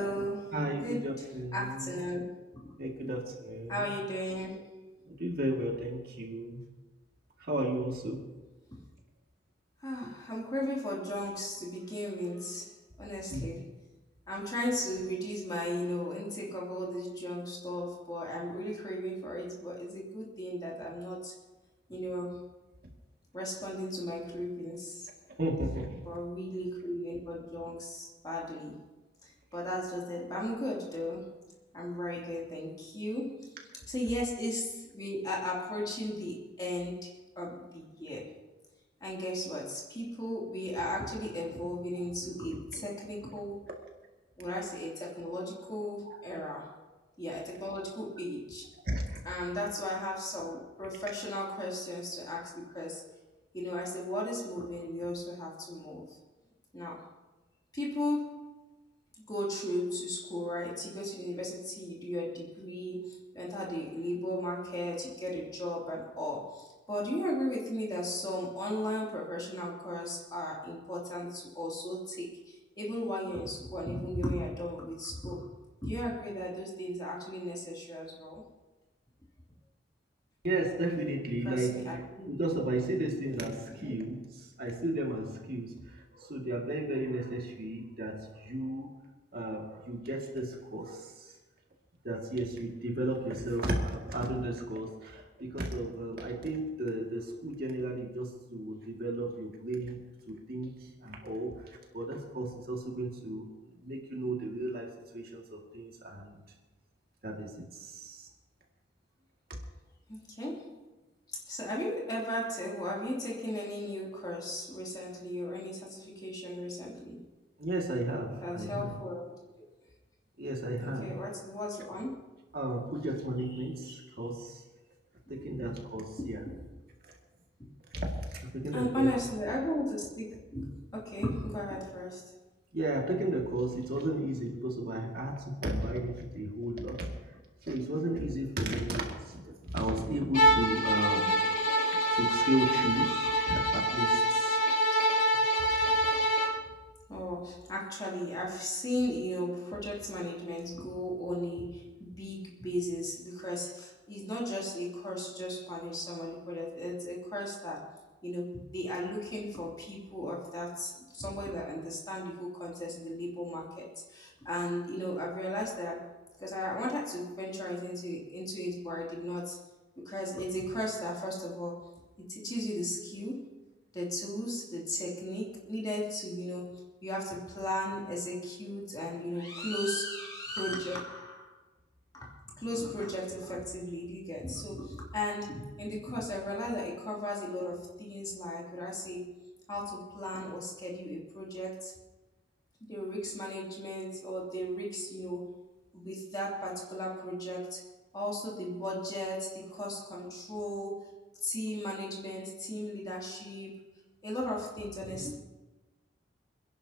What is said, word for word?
So, Hi, good good afternoon. afternoon. Hey, good How are you afternoon. doing? I'm doing very well, thank you. How are you also? I'm craving for junks to begin with, honestly. I'm trying to reduce my, you know, intake of all this junk stuff, but I'm really craving for it. But it's a good thing that I'm not, you know, responding to my cravings, but really craving for junks badly. But that's just it. But I'm good though. I'm very good, thank you. So yes, it's we are approaching the end of the year. And guess what? People, we are actually evolving into a technical, would I say a technological era? Yeah, a technological age. And that's why I have some professional questions to ask because, you know, I said, what is moving, we also have to move. Now, people go through to school, right? You go to university, you do your degree, you enter the labor market, you get a job and all. But do you agree with me that some online professional courses are important to also take even while you're in school and even when you're done with school? Do you agree that those things are actually necessary as well? Yes, definitely. Because me, I Like, because of I see these things as skills, I see them as skills. So they are very, very necessary that you uh, you get this course. That yes, you develop yourself having this course because of um, I think the, the school generally just to develop your brain to think and all, but that course is also going to make you know the real life situations of things and that is it. okay. So have you ever ta- well, have you taken any new course recently or any certification recently Yes, I have. I that's have. helpful? Yes, I Okay, have. what's what's one? Uh, project management course. Taking that course, yeah. I've taken the And course. honestly, I want to stick. Okay, go ahead first. Yeah, I've taken the course. It wasn't easy because of I had to combine it with a whole lot. So it wasn't easy for me, but I was able to uh, to scale through at least. Oh, actually, I've seen you know project management go on a big basis because it's not just a course to just manage someone project. It's a course that you know they are looking for people of that somebody that understand the whole context in the labor market, and you know I've realized that because I wanted to venture into into it, but I did not because it's a course that first of all it teaches you the skill, the tools, the technique needed to, you know, you have to plan, execute, and you know, close project, close project effectively. Do you get so? And in the course, I realized that it covers a lot of things like, would I say, how to plan or schedule a project, the risk management or the risks, you know, with that particular project. Also the budget, the cost control, team management, team leadership, a lot of things honestly.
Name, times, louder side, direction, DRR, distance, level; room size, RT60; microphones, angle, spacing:
voice 1, 0.0-3.1 3.7-4.9 9.8-13.7 14.3-21.3 21.9-22.5 23.3-25.1 26.0-28.8 29.2-31.4 31.7-33.6 33.9-38.3 39.0-43.7 44.4-46.8 47.2-48.7 49.2-53.1 53.5-56.2 56.7-57.1 57.7-58.5 59.3-75.5 75.8-78.4 81.4-82.3 83.8-84.0 110.1-110.8 111.3-117.2 118.4-119.3 120.8-122.1 123.5-124.0 125.4-125.7 126.2-126.7 128.7-132.3 142.9-143.7 147.1-166.1 166.4-169.6 170.0-172.0 172.3-173.5 173.9-181.6 182.2-189.4 189.7-191.9 192.9-195.6 195.9-201.1 201.4-203.8 204.2-205.4, left 1 dB, 20° left, -4 dB, 2.8 m, -36 dB
voice 2, 0.5-2.0 2.8-3.8 5.1-6.7 7.4-8.2 13.3-13.5 25.4-26.1 42.7-42.8 46.1-46.2 48.8-49.2 80.4-88.9 89.3-91.3 92.0-100.0 100.3-103.5 103.8-106.3 107.2-108.3 117.6-118.9 120.4-121.2 122.5-124.6 125.3-126.4 127.0-127.1 127.9-129.1 132.7-137.1 137.6-141.4 142.1-143.2 143.5-144.6, right 1 dB, 55° right, 0 dB, 2.2 m, -34 dB
Bowed string instrument, 140.3-146.6, right 1 dB, 45° left, 3.2 m, -26 dB
27.5 x 11.0 x 2.9 m, 1.2 s
head